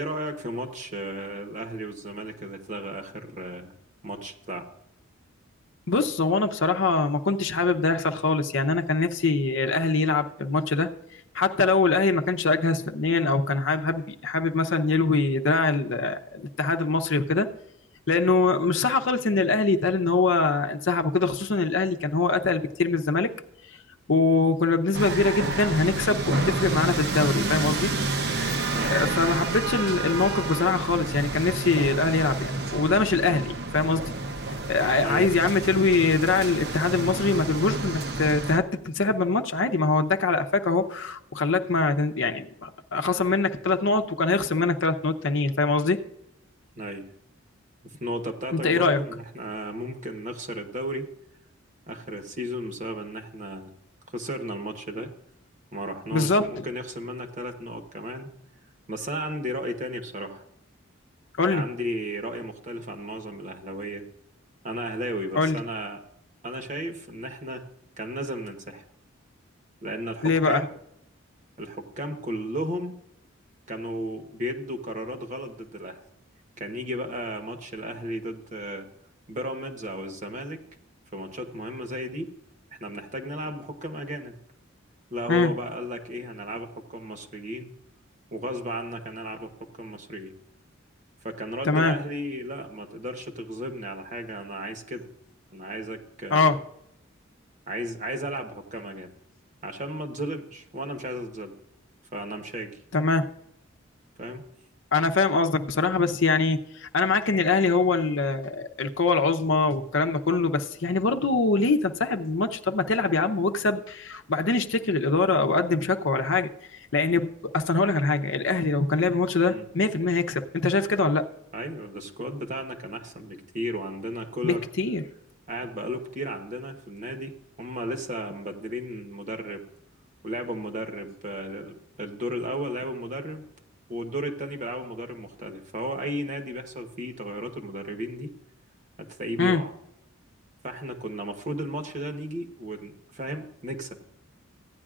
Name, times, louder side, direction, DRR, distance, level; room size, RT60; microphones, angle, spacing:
voice 1, 0.0-3.7 4.0-4.7 28.7-29.0 33.2-33.5 35.0-35.3 46.8-47.1 47.8-51.1 51.9-53.7 54.1-55.1 55.7-58.3 58.9-60.4 61.5-64.1 64.6-66.0 66.4-67.7 68.0-68.8 69.8-70.7 71.6-73.0 73.7-76.0 76.6-78.9 79.3-80.6 81.1-82.3 82.8-84.3 85.1-87.7 88.3-90.3 91.2-95.1 95.5-96.6 97.7-99.1 99.6-101.5 102.1-102.8 104.2-104.5 119.4-119.7 121.5-124.6 125.5-129.6 130.2-133.4 133.9-138.3 139.0-139.7 140.6-144.0, equal, 40° right, 6 dB, 1.1 m, -34 dB
voice 2, 5.9-10.9 11.3-17.5 18.1-23.3 24.1-27.9 28.4-28.5 28.9-34.0 34.7-46.0 48.5-49.0 56.1-56.6 61.4-61.6 65.3-65.6 70.2-70.6 85.3-85.5 91.6-91.9 96.3-96.6 102.9-103.3 104.9-116.5 116.9-121.2 124.4-125.0 139.4-139.6, left 3 dB, 65° left, 6 dB, 0.7 m, -23 dB
sound 1, 24.9-38.6, right 3 dB, 55° right, 0.8 m, -30 dB
15.5 x 10.0 x 2.4 m, 0.79 s
head